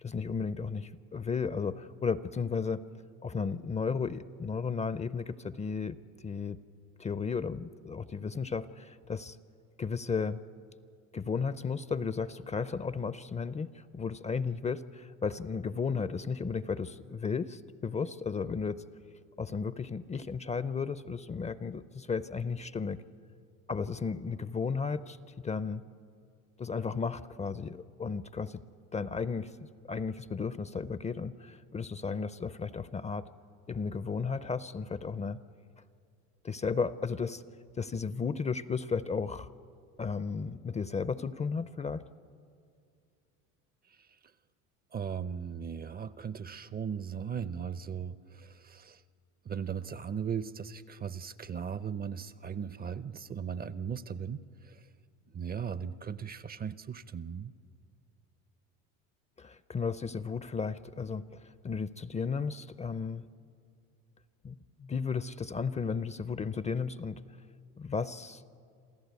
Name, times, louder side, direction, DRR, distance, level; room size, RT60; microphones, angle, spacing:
voice 1, 0.0-2.8 3.2-6.6 7.0-9.4 9.8-10.4 11.1-18.8 19.4-23.0 23.7-25.2 25.4-25.8 26.6-28.6 28.9-33.3 33.7-35.4 36.4-37.4 37.7-39.5 40.0-42.0 59.4-63.2 64.4-67.2 67.8-68.4, left 5 dB, 20° left, 15 dB, 0.6 m, -34 dB
voice 2, 44.9-49.0 49.4-54.9 55.3-57.5, right 7 dB, 25° right, 16 dB, 0.6 m, -38 dB
27.5 x 14.5 x 8.2 m, 2.3 s
supercardioid pair, 105°, 35 cm